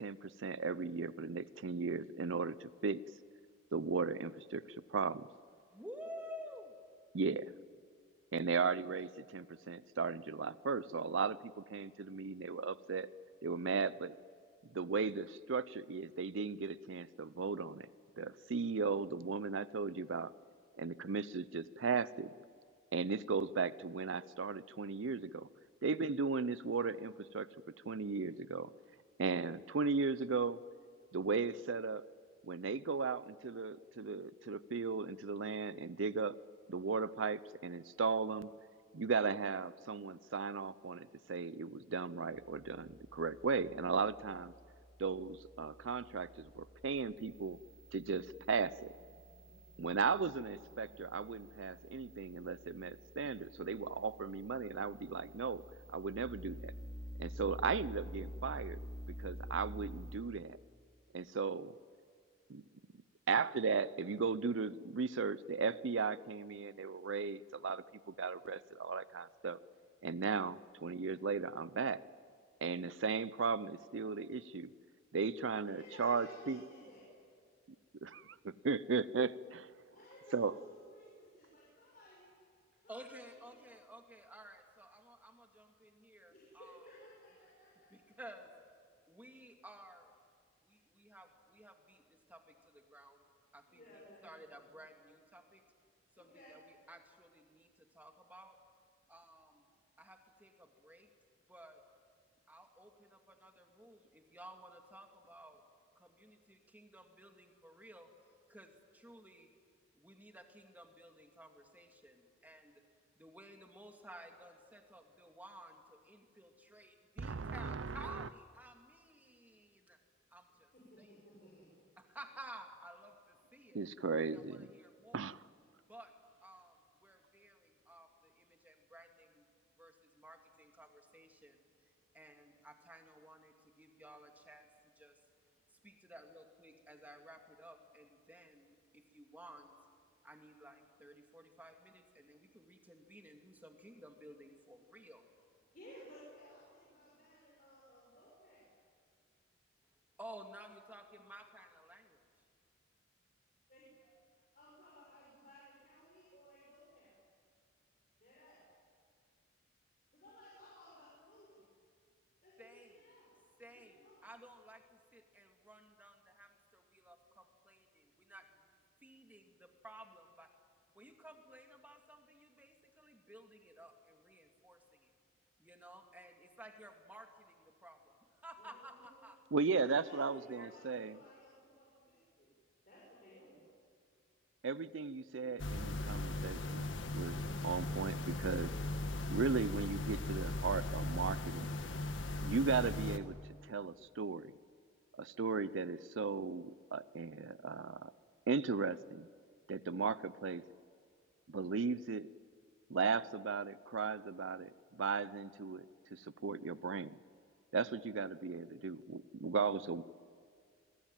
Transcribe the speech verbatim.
ten percent every year for the next ten years in order to fix the water infrastructure problems. Woo! Yeah. And they already raised it ten percent starting July first. So a lot of people came to the meeting. They were upset. They were mad. But the way the structure is, they didn't get a chance to vote on it. The C E O, the woman I told you about, and the commissioners just passed it. And this goes back to when I started twenty years ago. They've been doing this water infrastructure for twenty years ago. And twenty years ago, the way it's set up, when they go out into the to the to the field, into the land and dig up the water pipes and install them, you got to have someone sign off on it to say it was done right or done the correct way. And a lot of times those uh, contractors were paying people to just pass it. When I was an inspector, I wouldn't pass anything unless it met standards. So they would offer me money and I would be like, no, I would never do that. And so I ended up getting fired because I wouldn't do that. And so after that, if you go do the research, the F B I came in, they were raids, a lot of people got arrested, all that kind of stuff. And now, twenty years later, I'm back. And the same problem is still the issue. They trying to charge people. So. Okay, okay, okay, all right. So I'm gonna, I'm gonna jump in here um, because we are, we, we have, we have beat this topic to the ground. I think we started a brand new topic, something that we actually need to talk about. Um, I have to take a break, but I'll open up another room if y'all want to talk about community kingdom building for real, because truly we need a kingdom building conversation. And the way the Most High done set up Dewan to infiltrate D-Town County, I mean, I'm just saying. I love to see it. It's crazy. I want to hear more. But um, we're veering off the image and branding versus marketing conversation. And I kind of wanted to give y'all a chance to just speak to that real quick as I wrap it up. And then, if you want, I need like thirty, forty-five minutes, and then we can reconvene and do some kingdom building for real. Yeah. Oh, now you're talking my kind of language. Same, same. I don't like to sit and run down the hamster wheel of complaining. We're not feeding the problem, but when you complain about something, you're basically building it up and reinforcing it, you know? And it's like you're marketing the problem. Well, yeah, that's what I was going to say. Everything you said in this conversation was on point, because really when you get to the heart of marketing, you got to be able to tell a story, a story that is so uh, uh, interesting that the marketplace believes it, laughs about it, cries about it, buys into it to support your brand. That's what you got to be able to do, regardless of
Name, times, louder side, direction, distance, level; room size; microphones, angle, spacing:
voice 1, 0.0-3.0 3.7-4.6 4.9-5.3 7.1-7.5 8.3-13.1 13.4-14.2 14.6-17.9 18.2-20.3 20.8-22.3 22.9-25.5 25.8-27.5 27.9-28.7 29.2-30.6 31.1-32.0 32.4-36.4 36.7-38.5 38.9-44.5 45.0-47.6 47.9-48.9 49.8-55.6 55.9-56.7 57.2-58.8 59.1-60.6 61.1-61.7 62.5-62.6 63.3-69.6 70.0-72.0 72.6-74.7 75.1-76.6 78.0-79.7 80.3-80.5 117.2-118.3 123.7-124.7 125.1-125.4 179.5-181.2 184.6-188.7 189.3-191.8 192.4-193.4 193.6-194.6 195.1-198.1 198.5-199.3 199.7-200.6 201.5-202.3 202.9-205.8 206.1-207.1 207.7-210.0, right 4 dB, 85° right, 0.6 m, -36 dB
voice 2, 5.7-6.8 82.9-86.9 87.9-88.5 89.1-90.1 90.6-93.2 93.5-95.6 96.1-98.6 99.1-99.7 100.0-101.1 101.5-101.8 102.5-105.6 106.0-108.1 108.5-109.5 109.9-112.8 113.2-120.0 120.3-120.7 121.0-121.1 122.0-123.8 124.3-125.3 125.9-126.1 126.4-129.5 129.8-131.6 132.1-135.1 135.7-139.7 140.2-145.3 150.2-152.0 162.6-163.0 163.6-168.5 169.0-170.5 170.9-175.1 175.6-179.4 179.8-180.0 180.5-180.7, right 1 dB, 10° right, 2.4 m, -55 dB
sound 1, 42.3-60.2, equal, 25° right, 5.7 m, -51 dB
voice 3, 49.3-50.0 75.6-77.1 79.9-82.3 82.8-83.6 86.3-88.1 93.7-94.7 96.1-96.6 120.7-121.8 145.7-148.7 153.7-153.8 154.5-157.2 158.2-158.6 160.1-161.6 162.4-163.3 163.7-164.2 178.6-179.2 179.8-182.5 182.8-183.6, equal, 45° left, 7.1 m, -58 dB
sound 2, 185.6-193.2, left 2 dB, 80° left, 1.6 m, -38 dB
27.5 x 22.0 x 9.2 m
head